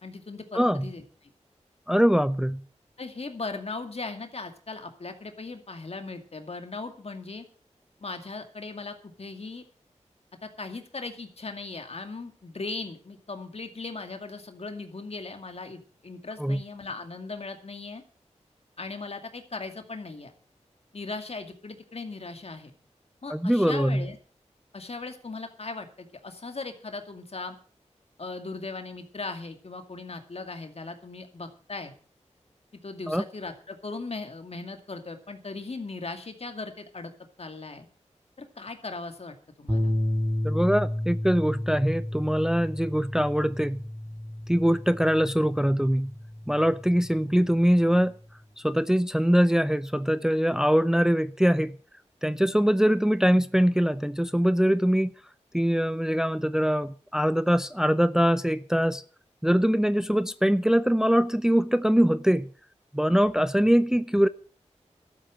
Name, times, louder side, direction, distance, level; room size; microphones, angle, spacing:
voice 1, 0.0-1.0 3.0-7.4 8.0-9.6 10.4-18.0 18.8-20.3 20.9-22.7 23.2-24.2 24.7-27.6 28.2-31.9 32.8-37.1 37.4-37.9 38.4-39.9, left 3 dB, 55° left, 2.4 m, -38 dB
voice 2, 0.5-0.9 1.9-2.6 16.4-16.6 23.3-24.0 33.1-33.2 40.4-43.8 44.5-46.1 46.5-48.1 48.6-51.8 52.2-55.1 55.5-59.0 59.4-62.5 62.9-64.3, equal, 5° right, 0.5 m, -23 dB
sound 1, 39.7-48.1, left 1 dB, 20° right, 4.3 m, -32 dB
13.0 x 8.3 x 7.5 m
wide cardioid pair, 55°, 12 cm